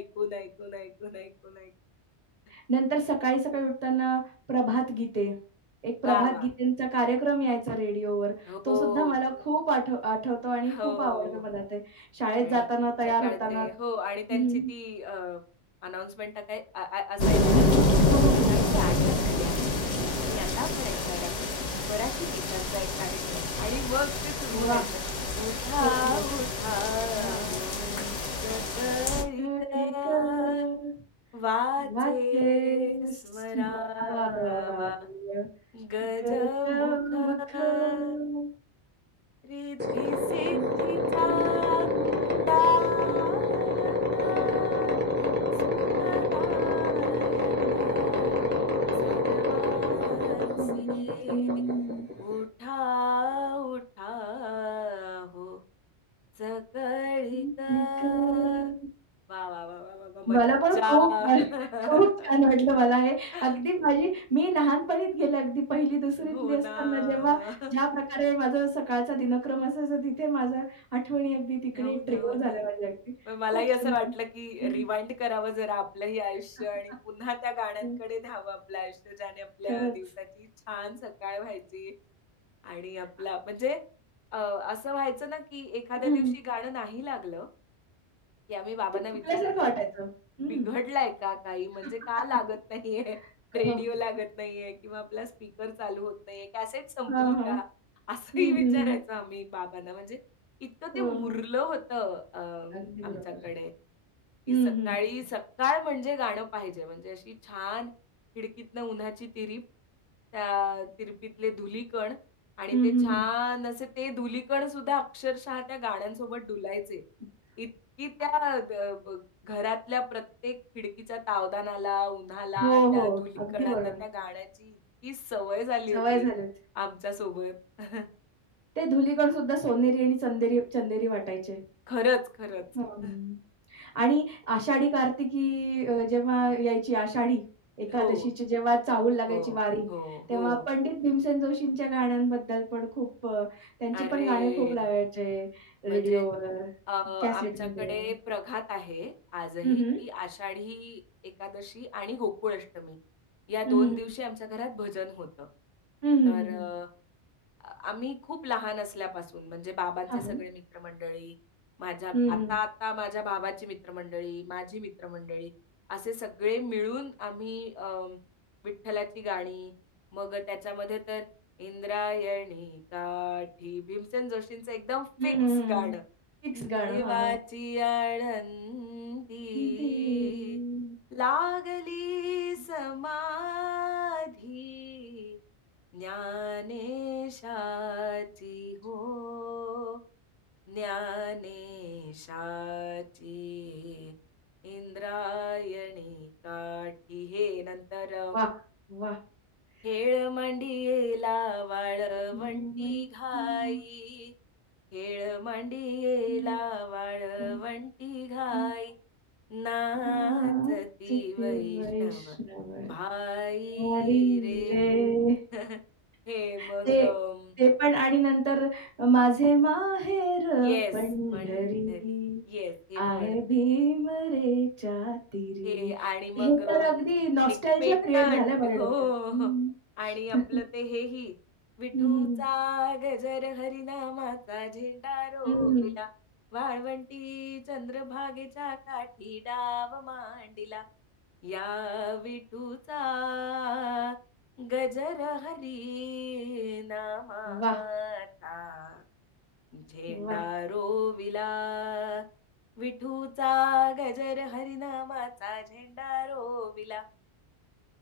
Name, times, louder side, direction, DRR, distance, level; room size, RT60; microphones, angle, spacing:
voice 1, 0.0-1.7 6.0-6.5 8.5-9.2 10.6-11.4 12.4-12.7 13.0-15.4 15.8-17.7 18.3-19.7 20.2-21.5 21.9-25.0 25.4-27.8 28.4-30.7 31.3-33.0 33.2-35.0 35.7-38.2 39.4-41.9 42.3-45.0 45.6-48.4 49.0-51.6 52.2-55.6 56.4-58.7 59.3-60.4 60.8-62.3 63.3-63.5 66.2-67.7 71.7-72.6 73.3-81.9 82.6-83.8 84.3-87.5 88.5-89.8 90.4-93.2 93.5-97.6 98.1-100.2 100.6-103.7 104.5-104.6 104.8-107.9 108.4-109.6 110.3-112.2 112.6-117.0 117.6-117.7 118.0-126.3 126.8-128.1 131.9-132.6 133.0-133.2 137.9-138.3 139.3-139.6 139.9-140.6 143.9-144.8 145.9-146.2 146.9-153.0 153.5-155.5 156.3-156.9 157.6-161.3 161.8-165.5 165.9-168.2 168.6-169.7 170.1-171.2 171.6-176.0 176.5-180.6 181.1-185.4 185.9-190.0 190.7-194.1 194.6-198.4 199.8-204.3 204.9-208.9 209.5-212.4 212.8-214.8 215.5-215.8 216.3-217.6 220.6-220.9 221.3-222.2 222.5-223.4 225.6-227.1 227.5-229.5 230.0-231.3 231.8-236.1 236.5-240.8 241.4-244.2 244.6-249.0 249.7-252.2 252.8-257.0, left 6 dB, 80° left, 7 dB, 0.9 m, -33 dB
voice 2, 2.5-4.2 4.5-5.4 5.8-13.7 14.3-14.7 17.5-17.8 18.1-18.5 24.5-24.9 25.8-26.2 27.2-28.2 29.1-30.9 31.9-33.1 33.5-35.5 36.0-38.5 40.5-40.9 41.2-41.4 41.7-42.4 43.1-43.4 46.5-46.6 46.9-47.3 47.6-47.9 50.6-52.1 57.3-58.7 60.3-61.4 61.8-73.0 73.5-73.9 74.6-74.8 77.8-78.0 79.7-79.9 86.0-86.3 89.3-90.1 90.4-90.7 91.8-91.9 93.5-93.8 97.1-97.6 98.3-99.0 100.9-101.4 102.7-103.4 104.5-104.9 112.7-113.2 122.6-124.0 125.9-126.5 128.8-131.6 132.7-133.4 133.7-137.4 137.8-139.9 140.3-146.7 147.2-148.1 149.6-150.0 153.7-154.0 156.0-156.7 160.1-160.4 162.1-162.6 175.2-175.9 176.4-177.4 179.5-181.0 198.3-198.5 198.9-199.2 202.3-203.1 203.3-203.8 206.3-206.6 207.4-207.6 208.5-208.7 210.0-210.8 211.1-212.9 213.7-215.4 216.6-217.1 217.6-222.4 223.0-225.9 226.4-228.9 229.3-229.7 230.3-230.4 231.9-232.4 235.4-236.0 247.4-247.8 250.1-250.4, right 3 dB, 40° right, 2 dB, 0.7 m, -27 dB
sound 1, 17.2-29.2, left 2 dB, 50° left, 0.6 m, -27 dB
sound 2, 39.8-52.4, left 2 dB, 20° right, 0.3 m, -27 dB
4.1 x 2.1 x 2.8 m, 0.36 s
omnidirectional pair, 1.2 m